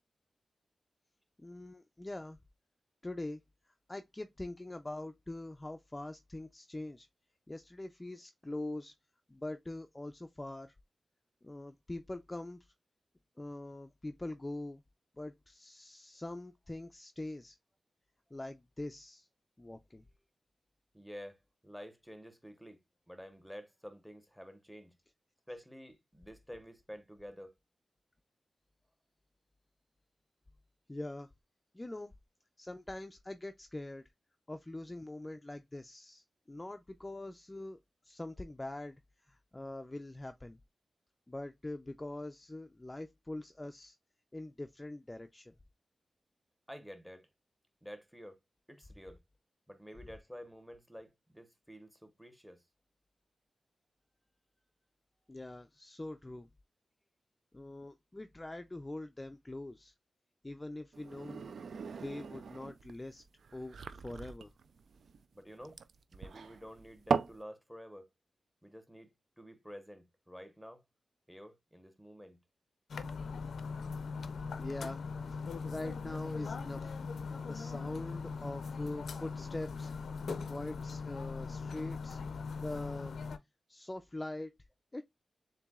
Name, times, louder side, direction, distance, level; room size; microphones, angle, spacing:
voice 1, 1.4-2.4 3.0-7.1 7.5-8.9 9.3-10.7 11.4-12.7 13.4-14.8 15.2-17.6 18.3-19.3 19.6-20.0 30.9-31.3 31.7-32.1 32.6-34.0 34.5-37.8 38.0-40.6 41.3-44.0 44.3-45.5 55.3-56.5 57.5-59.9 60.4-61.4 61.9-63.2 63.5-64.5 74.6-75.0 75.3-77.0 77.5-79.9 80.2-83.2 83.7-84.5 84.9-85.0, left 1 dB, 20° left, 0.4 m, -43 dB
voice 2, 20.9-24.9 25.5-27.5 46.7-47.3 47.8-48.4 48.7-49.2 49.7-52.6 65.3-65.8 66.1-68.1 68.6-70.8 71.3-72.4, equal, ahead, 0.9 m, -50 dB
sound 1, 60.9-67.4, right 5 dB, 80° right, 0.4 m, -39 dB
sound 2, 72.9-83.4, left 5 dB, 85° left, 0.4 m, -40 dB
6.9 x 2.7 x 2.3 m
wide cardioid pair, 95°, 0 cm